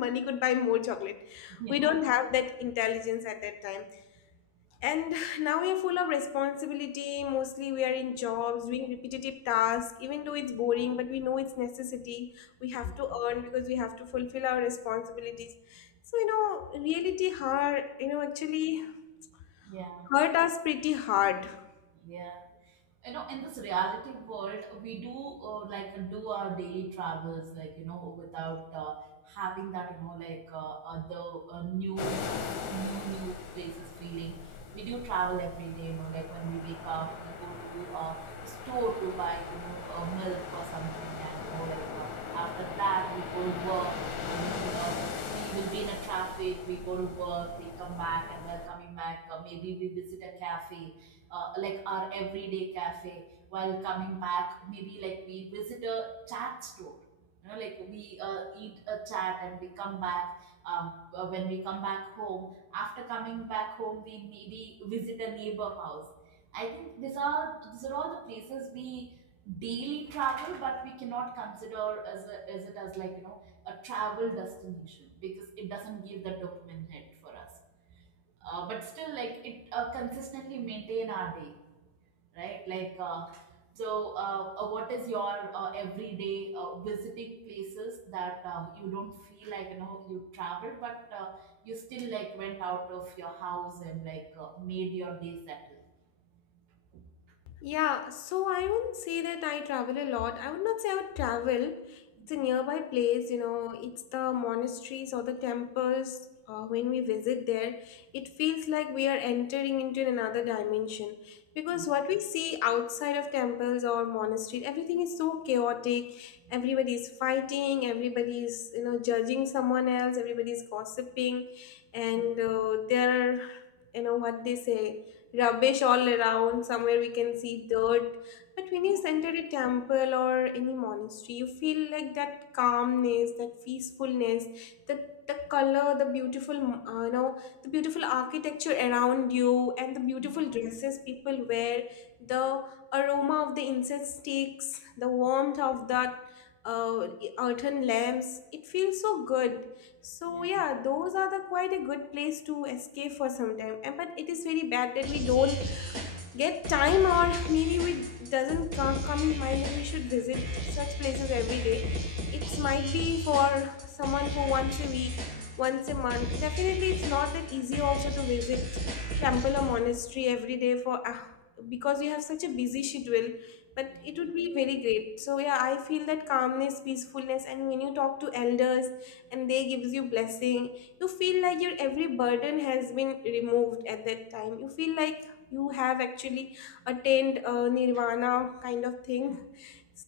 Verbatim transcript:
money could buy more chocolate. We Yeah. don't have that intelligence at that time. And now we are full of responsibility. Mostly we are in jobs, doing repetitive tasks, even though it's boring, but we know it's necessity. We have to earn because we have to fulfill our responsibilities. So, you know, reality hard, you know, actually Yeah. hurt us pretty hard. Yeah. You know, in this reality world, we do uh, like do our daily travels, like, you know, without uh, having that, you know, like uh, uh, the uh, new, new, new places feeling. We do travel every day, you know, like when we wake up, we go to a store to buy, you know, uh, milk or something, and, you know, like uh, after that, we go to work, you know, uh, we will be in a traffic, we go to work, we come back, and while coming back, uh, maybe we visit a cafe, uh, like our everyday cafe. While coming back, maybe like we visit a chat store. You know, like we uh, eat a chat and we come back. Um, uh, when we come back home, after coming back home, we maybe visit a neighbor house. I think these are these are all the places we daily travel, but we cannot consider as a, as it as like, you know, a travel destination, because it doesn't give the dopamine hit for us. Uh, but still, like, it uh, consistently maintain our day, right? Like, uh, so uh, uh, what is your uh, everyday uh, visiting places that uh, you don't feel like, you know, you traveled, but uh, you still like went out of your house and like uh, made your day settle? Yeah, so I wouldn't say that I travel a lot. I would not say I would travel. It's a nearby place, you know, it's the monasteries or the temples. Uh, when we visit there, it feels like we are entering into another dimension. Because what we see outside of temples or monasteries, everything is so chaotic. Everybody is fighting, everybody is, you know, judging someone else, everybody is gossiping, and uh, there are, you know, what they say, rubbish all around. Somewhere we can see dirt, but when you enter a temple or any monastery, you feel like that calmness, that peacefulness, the the color, the beautiful, uh, you know, the beautiful architecture around you, and the beautiful dresses people wear, the aroma of the incense sticks, the warmth of that uh, earthen lamps. It feels so good. So Yeah. yeah, those are the quite a good place to escape for some time. And but it is very bad that we don't get time, or maybe we doesn't come, come in mind that we should visit such places every day. It might be for someone who once a week, once a month. Definitely, it's not that easy also to visit temple or monastery every day for uh, because we have such a busy schedule. But it would be very great. So yeah, I feel that calmness, peacefulness, and when you talk to elders and they gives you blessing, you feel like your every burden has been removed at that time. You feel like you have actually attained a nirvana kind of thing.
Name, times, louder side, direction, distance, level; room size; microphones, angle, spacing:
voice 1, 0.0-3.9 4.8-15.9 16.1-18.9 20.1-21.6 97.6-102.0 102.3-123.6 123.9-125.0 125.3-149.7 150.0-165.1 165.6-185.2 185.5-189.8, left 11 dB, 90° left, 2.7 m, -30 dB
voice 2, 1.6-2.0 10.7-10.9 12.8-13.0 19.7-20.1 22.0-22.4 23.0-34.4 34.7-45.0 45.3-53.3 53.5-57.0 57.4-66.1 66.5-69.1 69.5-77.5 78.4-81.5 82.4-83.4 83.8-95.8 96.9-97.0 102.2-102.4 104.3-104.4 111.7-111.9 122.2-122.3 128.8-129.0 140.2-140.5 150.3-150.5 162.4-162.6 169.3-169.5 173.9-174.2 189.3-189.4, right 6 dB, 75° right, 2.3 m, -37 dB
sound 1, 32.0-48.7, left 6 dB, 70° left, 2.8 m, -39 dB
sound 2, 155.0-169.8, equal, 50° right, 1.0 m, -34 dB
16.0 x 7.3 x 4.5 m
omnidirectional pair, 4.5 m